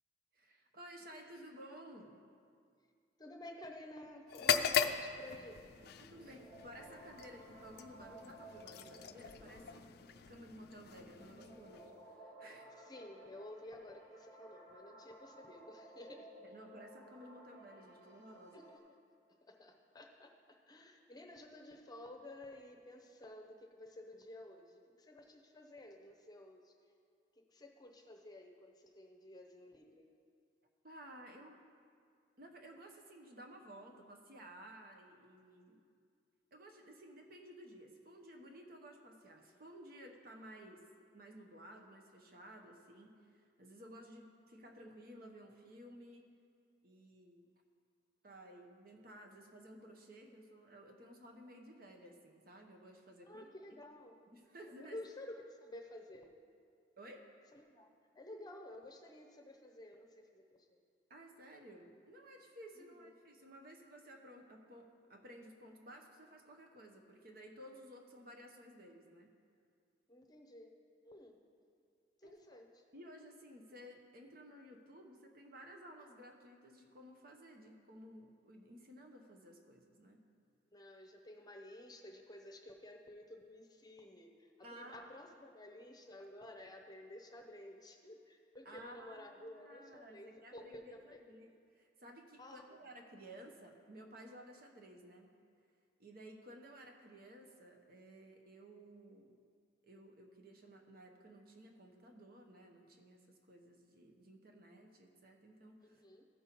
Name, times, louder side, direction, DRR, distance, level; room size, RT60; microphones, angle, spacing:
voice 1, 0.3-2.2 6.0-9.8 10.3-12.7 16.4-18.6 30.8-31.6 32.4-35.8 36.5-40.9 41.1-46.3 46.8-47.5 48.2-53.5 54.3-55.0 57.0-57.3 61.1-69.4 72.2-72.6 72.9-80.2 84.6-85.1 88.6-95.4 96.0-99.4 99.8-106.0, right 1 dB, 55° right, 3 dB, 1.0 m, -55 dB
voice 2, 3.2-5.7 12.8-16.3 18.5-18.8 19.4-26.7 27.3-30.1 53.2-54.1 54.8-56.3 57.5-60.8 62.8-63.1 70.1-70.7 71.0-71.4 72.2-72.8 80.7-91.2 92.4-92.6 105.9-106.3, left 1 dB, 25° left, 3 dB, 0.7 m, -53 dB
sound 1, 4.3-12.1, left 7 dB, 60° left, 0.4 m, -39 dB
sound 2, 5.2-18.8, right 1 dB, 25° right, 1.8 m, -57 dB
14.0 x 5.5 x 4.5 m, 2.2 s
head